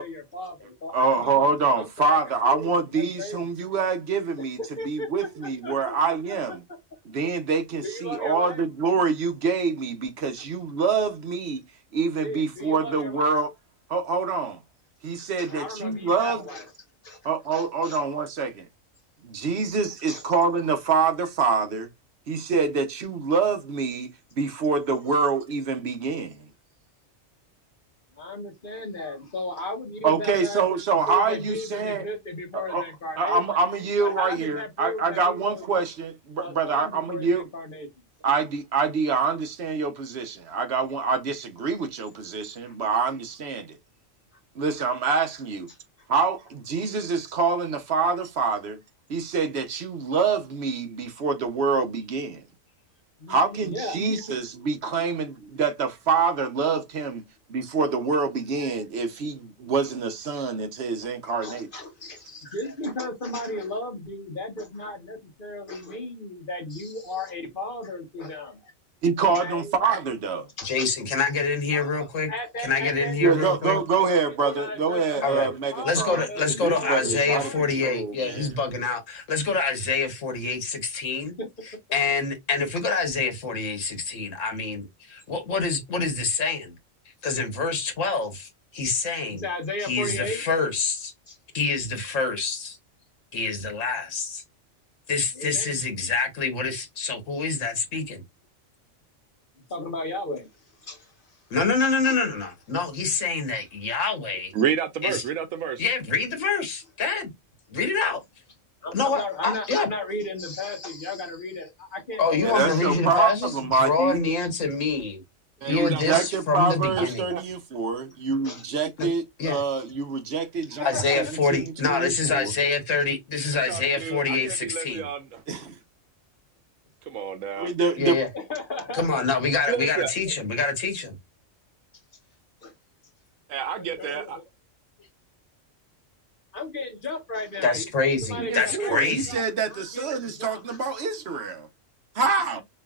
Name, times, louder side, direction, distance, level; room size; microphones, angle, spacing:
voice 1, 0.0-1.5 1.7-2.2 2.4-3.5 4.6-6.0 7.8-8.6 12.2-13.3 15.2-16.6 17.0-17.2 17.5-18.0 20.1-20.2 28.2-30.8 31.1-33.6 34.0-35.6 36.4-37.9 42.7-42.8 45.7-45.8 53.2-54.0 61.4-68.7 69.2-69.7 70.6-70.9 71.7-74.2 74.4-77.9 81.4-81.5 89.3-90.4 91.3-91.4 95.3-95.8 99.7-100.5 100.8-101.4 101.8-102.2 103.5-103.6 108.8-113.0 116.1-116.3 118.4-118.6 120.7-120.9 128.3-129.2 130.3-130.4 132.6-132.7 133.8-134.3 136.5-137.9 138.3-139.4 139.7-140.9, left 2 dB, 45° left, 1.3 m, -35 dB
voice 2, 0.9-4.6 4.8-6.6 7.1-11.6 11.9-13.5 13.9-14.6 15.0-16.4 17.2-18.7 19.2-21.9 22.3-26.5 30.0-32.0 32.5-32.8 33.2-37.4 38.2-43.8 44.6-45.7 46.1-48.8 49.1-52.4 53.3-57.2 57.5-61.7 69.0-70.5 73.2-77.5 77.8-78.6 112.4-114.2 115.6-122.5 125.5-125.8 127.6-128.2 138.4-141.7 142.1-142.6, right 4 dB, 60° right, 1.0 m, -25 dB
voice 3, 70.6-72.3 72.6-73.8 75.2-75.5 75.8-81.4 81.9-86.7 87.2-89.4 89.8-91.1 91.5-92.8 93.3-94.4 95.1-98.2 101.5-104.5 105.0-105.2 105.8-107.3 107.7-108.2 108.9-109.9 112.2-115.2 115.6-117.4 119.0-119.1 119.4-119.6 120.8-125.1 128.0-128.3 128.9-131.2 137.6-139.4, left 4 dB, 75° left, 1.4 m, -26 dB
voice 4, 104.5-105.8 115.6-116.3 117.0-117.4 123.6-125.4 127.1-127.7 129.6-130.1 133.5-134.4, right 8 dB, 85° right, 1.0 m, -30 dB
4.3 x 3.3 x 2.3 m
omnidirectional pair, 1.3 m